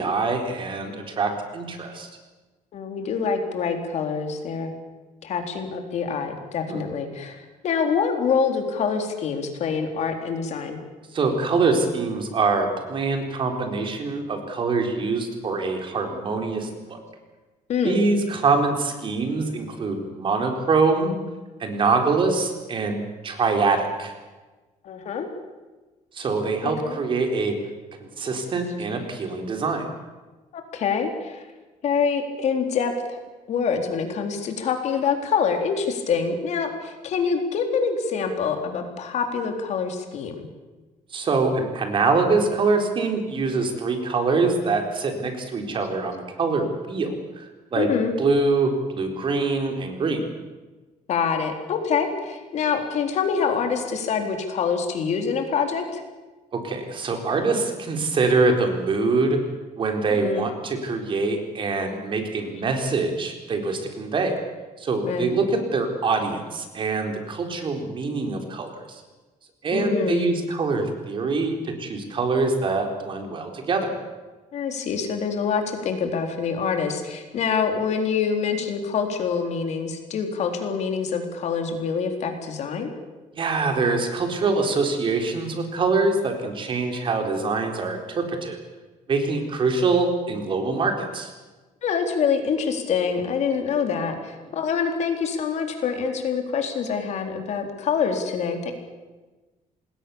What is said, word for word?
eye and attract interest. Uh, we do like bright colors. They're catching of the eye, definitely. Now, what role do color schemes play in art and design? So, color schemes are planned combination of colors used for a harmonious look. Hmm. These common schemes include monochrome, analogous, and triadic. Uh-huh. So, they help Okay. create a consistent and appealing design. Okay. Very in-depth words when it comes to talking about color. Interesting. Now, can you give an example of a popular color scheme? So, an analogous color scheme uses three colors that sit next to each other on the color wheel, like Hmm. blue, blue green, and green. Got it. Okay. Now, can you tell me how artists decide which colors to use in a project? Okay, so artists consider the mood when they Hmm. want to create and make a message they wish to convey. So they Right. look at their audience and the cultural meaning of colors. And they use Hmm. color theory to choose colors that blend well together. I see. So there's a lot to think about for the artist. Now, when you mention cultural meanings, do cultural meanings of colors really affect design? Yeah, there's cultural associations with colors that can change how designs are interpreted, making it crucial in global markets. Oh, that's really interesting. I didn't know that. Well, I want to thank you so much for answering the questions I had about colors today. Thank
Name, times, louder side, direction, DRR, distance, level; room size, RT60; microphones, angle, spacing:
voice 1, 0.0-2.1 6.7-6.8 11.1-17.0 17.8-21.2 21.6-24.1 26.1-27.5 28.0-29.9 41.1-47.9 48.2-50.2 56.5-59.4 59.8-64.3 64.8-69.0 69.6-73.9 83.4-88.6 89.1-91.3, right 3 dB, 40° right, 4 dB, 4.0 m, -24 dB
voice 2, 2.7-4.7 5.2-10.8 17.7-18.0 24.8-25.3 26.8-27.0 30.5-31.4 31.8-33.2 33.5-40.5 47.8-48.1 51.1-56.0 60.1-60.5 65.0-65.3 69.7-70.3 74.5-82.9 91.8-98.7, left 6 dB, 55° left, 5 dB, 3.8 m, -25 dB
28.0 x 20.5 x 7.1 m, 1.2 s
cardioid pair, 150°, 14 cm